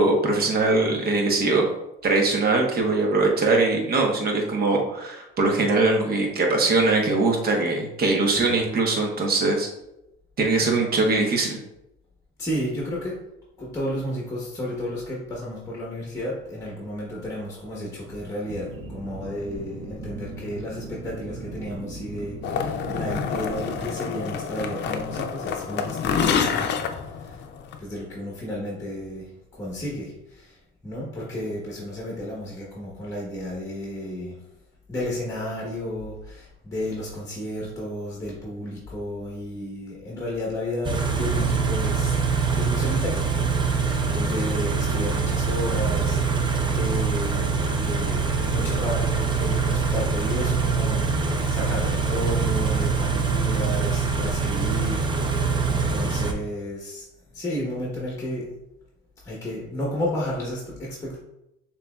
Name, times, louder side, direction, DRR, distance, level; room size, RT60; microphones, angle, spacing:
voice 1, 0.0-1.7 2.0-9.7 10.4-11.6, right 3 dB, 45° right, 1 dB, 1.2 m, -21 dB
voice 2, 12.4-13.2 13.6-26.7 27.2-27.4 27.8-29.3 29.5-30.6 30.8-34.4 34.9-42.1 42.6-43.3 43.6-57.1 57.3-58.5 59.2-61.2, left 1 dB, 15° left, -4 dB, 1.2 m, -32 dB
sound 1, 18.5-23.9, right 2 dB, 65° right, 1.0 m, -38 dB
sound 2, 22.4-27.8, left 7 dB, 55° left, 0.5 m, -27 dB
Car / Idling, 40.8-56.3, right 5 dB, 20° right, 0.6 m, -24 dB
6.7 x 3.1 x 2.4 m, 0.87 s
cardioid pair, 105°, 21 cm